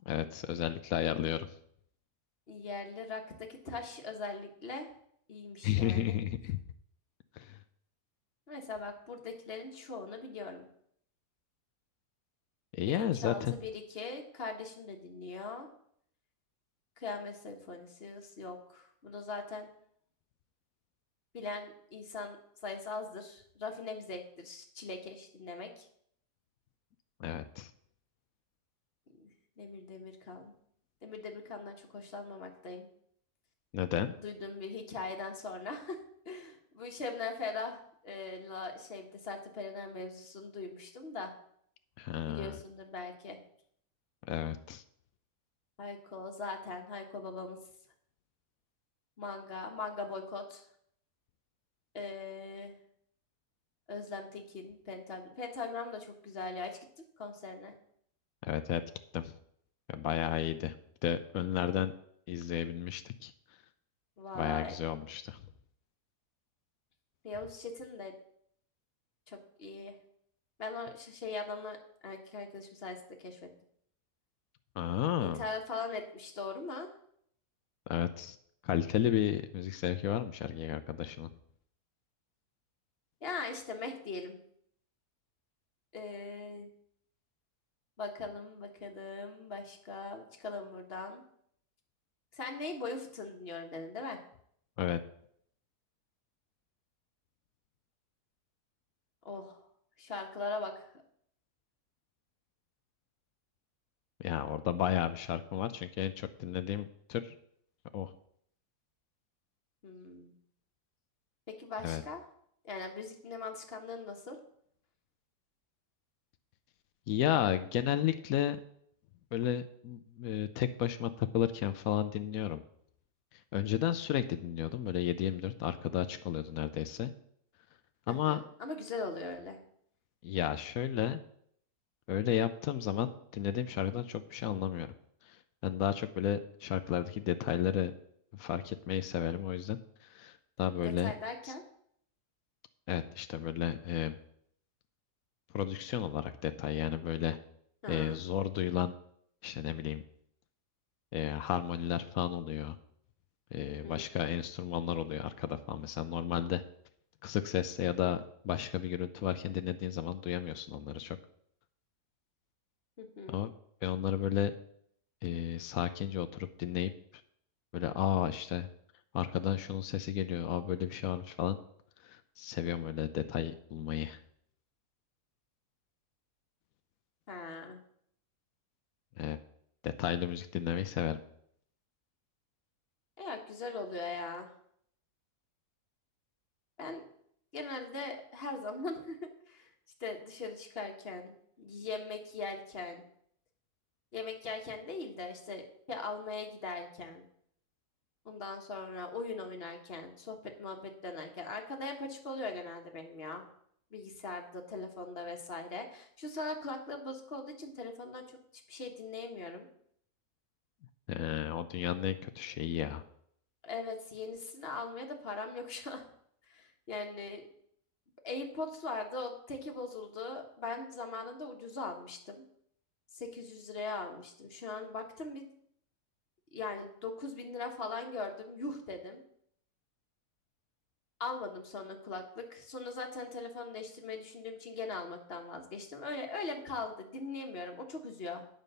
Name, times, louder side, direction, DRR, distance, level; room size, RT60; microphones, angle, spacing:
voice 1, 0.1-1.5 5.6-6.6 7.4-7.6 12.7-13.5 27.2-27.7 33.7-34.1 42.0-42.6 44.2-44.8 58.4-58.8 59.1-59.3 59.9-60.8 61.0-61.9 62.3-63.3 64.4-65.4 74.8-75.4 77.9-78.4 78.6-81.3 94.8-95.0 104.2-107.3 107.9-108.1 111.8-112.0 117.1-118.6 119.3-122.6 123.5-127.1 128.1-128.4 130.2-131.2 132.1-134.9 135.3-135.4 135.6-137.9 138.3-141.1 142.9-144.2 145.5-147.4 147.9-148.9 149.4-150.0 151.1-152.8 153.5-156.6 157.2-161.2 163.3-163.5 163.8-164.5 165.2-166.9 167.7-168.7 169.1-171.6 172.0-174.2 179.2-179.4 179.8-181.2 211.1-213.0, left 11 dB, 70° left, 10 dB, 0.9 m, -33 dB
voice 2, 2.5-4.9 5.3-6.2 8.5-10.7 12.8-15.7 17.0-19.7 21.3-22.4 22.6-25.9 29.2-29.3 29.6-30.5 31.0-32.9 34.2-36.0 36.2-41.3 42.3-43.4 45.8-47.6 49.2-50.6 51.9-52.8 53.9-56.8 57.2-57.8 64.2-64.8 67.2-68.1 69.3-70.0 70.6-71.8 72.0-73.4 75.2-76.9 83.2-84.4 85.9-86.7 88.0-91.2 92.3-94.2 99.2-99.7 100.0-100.9 109.8-110.3 111.5-112.2 112.6-114.4 128.1-129.6 140.8-141.6 147.8-148.2 153.6-154.0 163.0-163.4 177.3-177.8 183.2-184.5 186.8-187.1 187.5-189.7 190.0-193.0 194.1-197.2 198.2-203.5 203.9-208.2 208.7-209.7 213.6-216.1 216.5-217.4 218.2-222.4 223.1-225.5 226.5-229.2 231.2-238.5, left 3 dB, 40° left, 4 dB, 1.4 m, -41 dB
9.1 x 5.2 x 6.7 m, 0.67 s
omnidirectional pair, 1.7 m